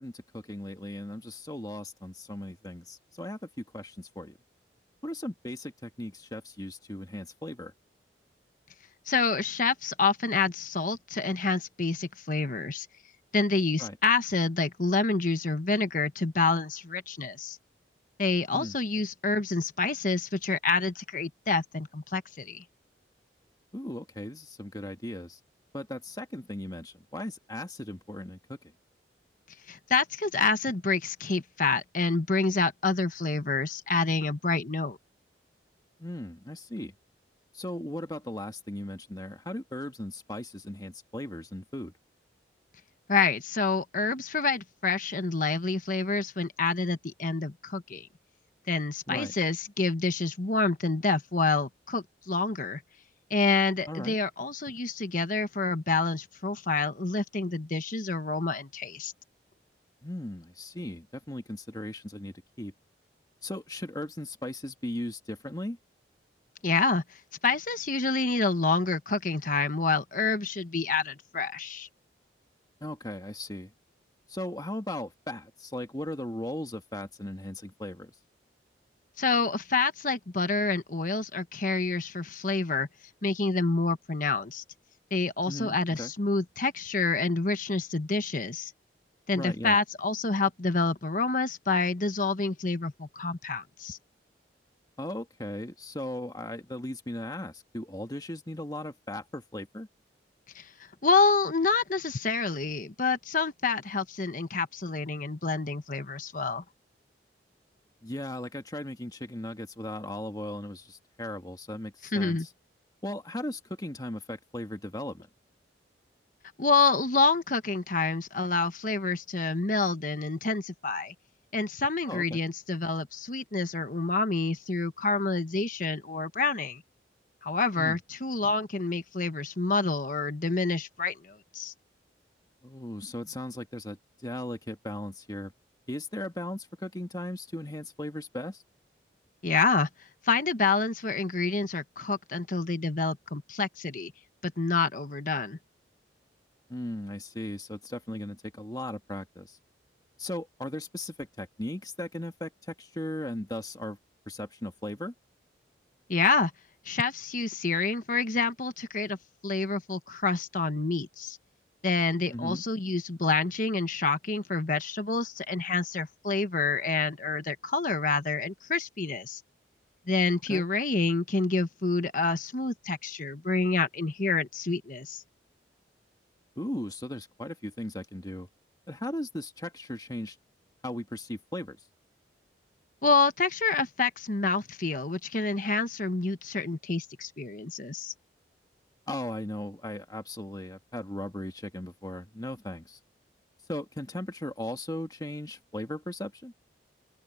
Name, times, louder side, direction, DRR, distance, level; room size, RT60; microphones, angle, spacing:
voice 1, 0.0-4.4 5.0-7.7 13.8-14.0 18.5-18.8 23.7-25.4 25.7-28.6 36.0-36.9 37.5-41.9 49.1-49.3 53.9-54.2 60.0-62.7 63.4-65.8 72.8-73.7 74.3-78.1 85.5-86.1 89.3-89.7 95.0-99.9 108.0-112.5 113.0-115.3 122.1-122.4 127.8-128.0 132.6-135.5 135.9-138.6 146.7-149.6 150.2-154.0 154.3-155.1 162.3-162.6 170.5-170.6 176.6-178.5 178.9-180.4 180.8-181.8 189.1-193.0 193.7-196.5, left 1 dB, 20° left, 1.8 m, -37 dB
voice 2, 9.1-12.9 13.3-17.6 18.2-22.6 29.7-35.0 43.1-48.1 48.7-52.8 53.3-59.1 66.6-67.0 67.4-71.9 79.2-82.9 83.2-84.6 85.1-88.7 89.3-94.0 100.5-100.7 101.0-106.6 112.1-112.5 116.6-121.1 121.5-126.8 127.4-131.7 139.4-139.9 140.2-144.1 144.4-145.6 156.1-156.5 156.8-159.2 159.4-161.4 161.8-169.4 170.1-175.2 183.0-188.1, left 4 dB, 45° left, 1.1 m, -28 dB
open air
head